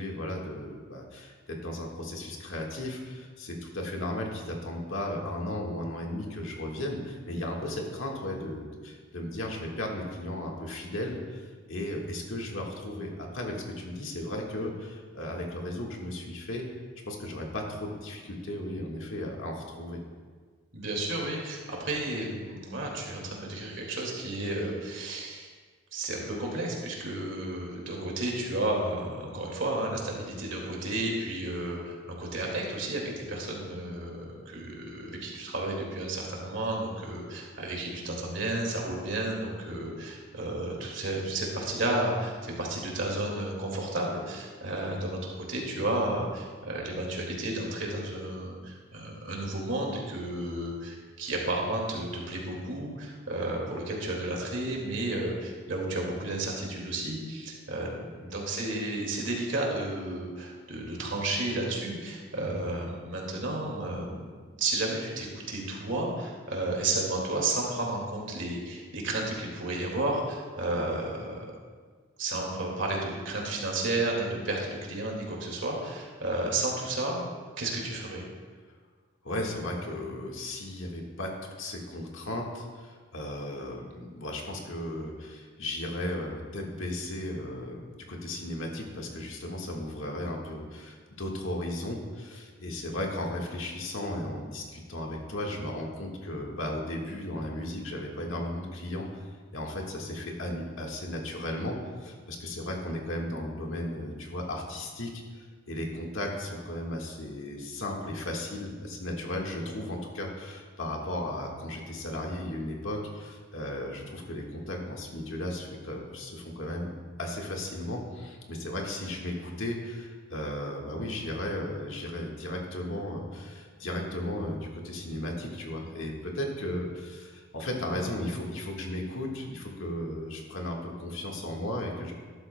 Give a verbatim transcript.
Et voilà, de, bah, d'être dans un processus créatif, c'est tout à fait normal qu'ils n'attendent pas un an ou un an et demi que je revienne, mais il y a un peu cette crainte, ouais, de, de, de me dire je vais perdre mes clients un peu fidèles, et est-ce que je vais en retrouver? Après, avec ce que tu me dis, c'est vrai que euh, avec le réseau que je me suis fait, je pense que j'aurais pas trop de difficultés, oui, en effet, à, à en retrouver. Bien sûr, oui. Après, voilà, tu es en train de me décrire quelque chose qui est, heu, c'est un peu complexe puisque, d'un côté, tu as, heu, encore une fois, hein, la stabilité d'un côté et puis, heu, un côté affect aussi avec des personnes, heu, que avec qui tu travailles depuis un certain moment, donc, heu, avec qui tu t'entends bien, ça roule bien, donc, heu heu, toute ce toute cette partie-là fait partie de ta zone, heu, confortable. Heu, d'un autre côté, tu as, heu l'éventualité d'entrer dans un, heu, un nouveau monde que qui apparemment te te plaît beaucoup, heu, pour lequel tu as de l'attrait, mais, heu, là où tu as beaucoup d'incertitudes aussi. Heu, donc c'est c'est délicat de de de trancher là-dessus. Heu, maintenant, hem, si jamais tu t'écoutais toi, heu, et seulement toi, sans prendre en compte les les craintes qu'il pourrait y avoir, heu, sans pa parler de craintes financières, ni de perte de clients, ni quoi que ce soit, heu, sans tout ça, qu'est-ce que tu ferais? Ouais, c'est vrai que s'il y avait pas toutes ces contraintes, hem, bah, je pense que j'irais, heu, tête baissée, heu, du côté cinématique parce que justement ça m'ouvrirait un peu d'autres horizons. Et c'est vrai qu'en réfléchissant et en discutant avec toi, je me rends compte que, bah, au début dans la musique, j'avais pas énormément de clients, et en fait ça s'est fait anu assez naturellement parce que c'est vrai qu'on est quand même dans le domaine, heu, tu vois, artistique, et les contacts sont quand même assez simples et faciles, assez naturels, je trouve en tout cas par rapport à quand j'étais salarié il y a une époque. Heu, je trouve que les contacts dans ce milieu-là se fait quand se font quand même assez facilement. Mais c'est vrai que si je m'écoutais, Heu, bah, oui, j'irais, heu, j'irais directement, heu, directement, heu, du côté cinématique, tu vois? Et peut-être que en fait, tu as raison, il faut il faut que je m'écoute, il faut que je prenne un peu confiance en moi et que je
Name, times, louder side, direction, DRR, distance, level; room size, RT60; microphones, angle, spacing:
voice 1, 0.0-16.6 17.1-20.0 58.2-58.4 62.4-62.5 79.2-116.9 117.2-132.1, left 1 dB, 75° left, 0 dB, 1.6 m, -35 dB
voice 2, 20.7-25.5 25.9-71.5 72.2-77.2 77.6-78.2, right 2 dB, 65° right, -1 dB, 2.0 m, -32 dB
12.5 x 11.5 x 2.2 m, 1.6 s
head